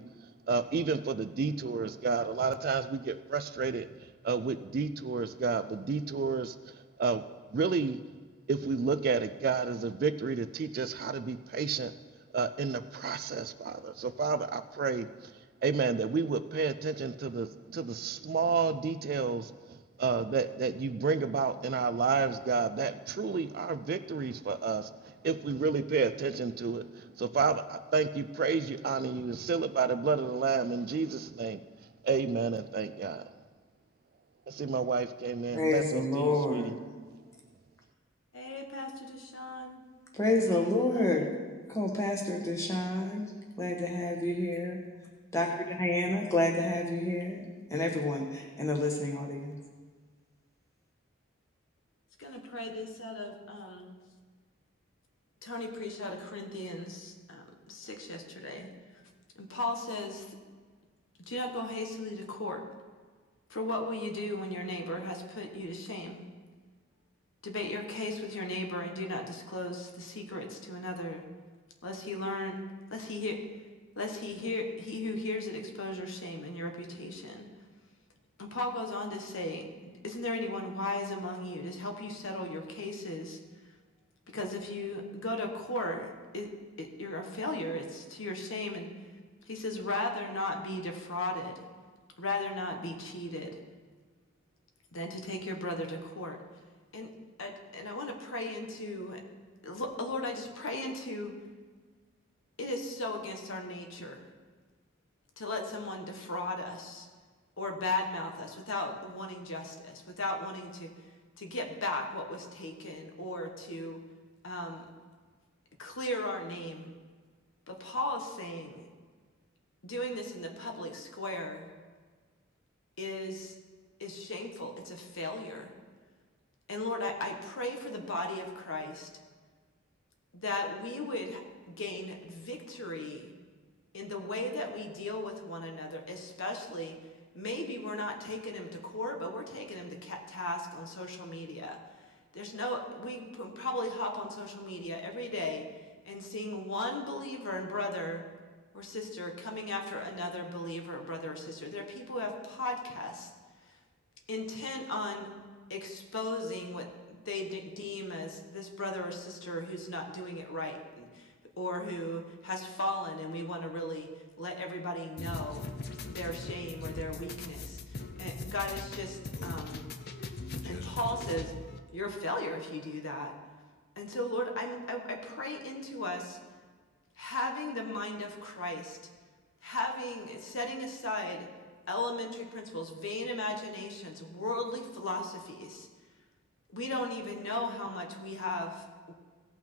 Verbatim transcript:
uh, even for the detours, God. A lot of times we get frustrated uh, with detours, God, but detours uh, really, if we look at it, God, is a victory to teach us how to be patient uh, in the process, Father. So, Father, I pray, amen, that we would pay attention to the to the small details uh, that, that you bring about in our lives, God, that truly are victories for us if we really pay attention to it. So, Father, I thank you, praise you, honor you, and seal it by the blood of the Lamb. In Jesus' name, amen, and thank God. I see my wife came in. Praise the Lord. Hey, Pastor Deshaun. Praise the Lord. Co-Pastor Deshaun, glad to have you here. Doctor Diana, glad to have you here. And everyone in the listening audience. I was going to pray this out of, um, Tony preached out of Corinthians um, six yesterday. And Paul says, do not go hastily to court. For what will you do when your neighbor has put you to shame? Debate your case with your neighbor and do not disclose the secrets to another, lest he learn, lest he hear, lest he hear, he who hears it expose your shame and your reputation. And Paul goes on to say, isn't there anyone wise among you to help you settle your cases? Because if you go to court, it, it, you're a failure. It's to your shame. And he says, rather not be defrauded. Rather not be cheated than to take your brother to court. And I, and I want to pray into, Lord, I just pray into, it is so against our nature to let someone defraud us or badmouth us without wanting justice, without wanting to, to get back what was taken or to um, clear our name. But Paul is saying, doing this in the public square is is shameful. It's a failure. And Lord, I, I pray for the body of Christ that we would gain victory in the way that we deal with one another, especially maybe we're not taking him to court, but we're taking him to task on social media. There's no, we probably hop on social media every day and seeing one believer and brother or sister coming after another believer, brother or sister. There are people who have podcasts intent on exposing what they de- deem as this brother or sister who's not doing it right or who has fallen, and we want to really let everybody know their shame or their weakness. And God is just, um, and Paul says, you're a failure if you do that. And so, Lord, I, I, I pray into us having the mind of Christ, having, setting aside elementary principles, vain imaginations, worldly philosophies. We don't even know how much we have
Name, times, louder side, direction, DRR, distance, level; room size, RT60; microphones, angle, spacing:
voice 1, 0.0-7.3 7.5-8.0 8.5-11.9 12.3-15.3 15.6-31.6 32.0-33.3 34.5-36.7, right 5 dB, 45° right, 13 dB, 0.3 m, -31 dB
voice 2, 35.5-36.7 40.1-41.2 41.7-43.3 43.6-44.8 45.3-47.4 47.7-49.6, left 2 dB, 15° left, 0 dB, 1.3 m, -29 dB
voice 3, 38.3-39.8 40.8-41.4 52.2-54.0 55.4-59.0 59.3-60.4 61.3-62.6 63.5-66.3 67.4-71.2 71.8-72.7 72.9-73.4 73.9-77.5 78.4-83.4 84.3-86.5 86.8-88.9 89.4-91.6 92.2-93.5 94.9-96.4 96.9-97.1 97.4-99.2 99.6-101.3 102.6-104.2 105.4-107.1 107.6-110.9 111.4-114.0 114.4-114.8 115.8-116.9 117.7-118.9 119.8-121.7 123.0-123.5 124.0-125.7 126.7-129.1 130.3-131.4 131.7-133.3 133.9-137.0 137.3-145.7 146.0-148.2 148.7-153.3 153.6-153.8 154.3-155.3 155.7-164.1 164.4-165.6 166.1-169.8 170.6-171.5 171.9-173.3 174.0-176.4 177.2-179.0 179.6-181.5 181.9-185.9 186.7-189.1, left 1 dB, 80° left, 3 dB, 1.4 m, -37 dB
sound 1, 165.2-171.8, left 3 dB, 50° left, 0.6 m, -40 dB
17.0 x 5.8 x 4.5 m, 1.5 s
head